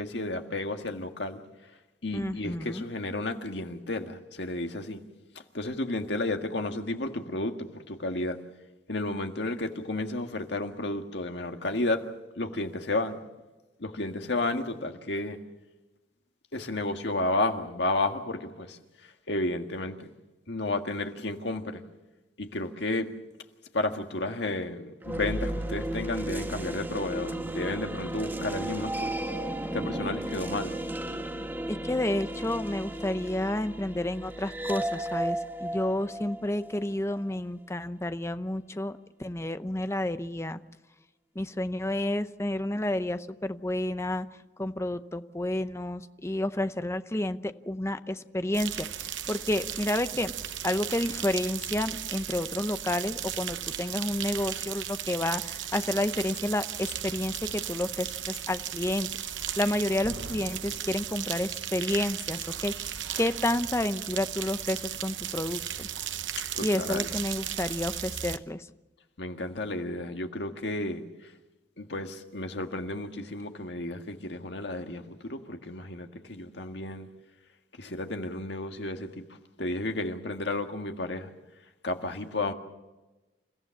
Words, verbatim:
especie de apego hacia el local y, y es que eso Ujú. genera una clientela, se le dice así. Entonces tu clientela ya te conoce a ti por tu producto, por tu calidad. En el momento en el que tú comienzas a ofertar un producto de menor calidad, los clientes se van. Los clientes se van y total que ese negocio va abajo, va abajo porque pues evidentemente no va a tener quien compre. Y creo que para futuras eh, ventas que ustedes tengan deben cambiar de proveedor, deben de pronto buscar a alguien más porque esta persona les quedó mal. Es que de hecho me gustaría emprender en otras cosas, ¿sabes? Yo siempre he querido, me encantaría mucho tener una heladería. Mi sueño es tener una heladería súper buena, con productos buenos y ofrecerle al cliente una experiencia. Porque mira, ve que algo que diferencia entre otros locales o cuando tú tengas un negocio, lo que va a hacer la diferencia es la experiencia que tú le ofreces al cliente. La mayoría de los clientes quieren comprar experiencias, ¿ok? ¿Qué tanta aventura tú le ofreces con tu producto? Y eso es lo Total. que me gustaría ofrecerles. Me encanta la idea. Yo creo que, pues, me sorprende muchísimo que me digas que quieres una heladería a futuro, porque imagínate que yo también quisiera tener un negocio de ese tipo. Te dije que quería emprender algo con mi pareja. Capaz y podamos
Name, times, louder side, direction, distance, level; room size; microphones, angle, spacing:
voice 1, 0.0-1.4 2.0-5.0 5.5-8.4 8.9-12.0 12.4-13.2 13.8-15.4 16.5-18.8 19.3-20.1 20.5-21.8 22.4-23.1 23.7-29.1 29.7-30.8 66.5-67.1 69.2-71.3 71.8-77.1 77.8-79.2 79.6-81.3 81.8-82.5, left 2 dB, 65° left, 1.8 m, -32 dB
voice 2, 2.1-2.9 31.7-40.6 41.4-44.3 44.6-50.3 50.6-65.9 66.6-68.7, left 1 dB, 15° left, 0.7 m, -30 dB
sound 1, 25.0-37.2, right 1 dB, 10° right, 1.5 m, -34 dB
sound 2, 48.5-68.4, right 10 dB, 85° right, 0.9 m, -36 dB
29.0 x 14.5 x 7.1 m
head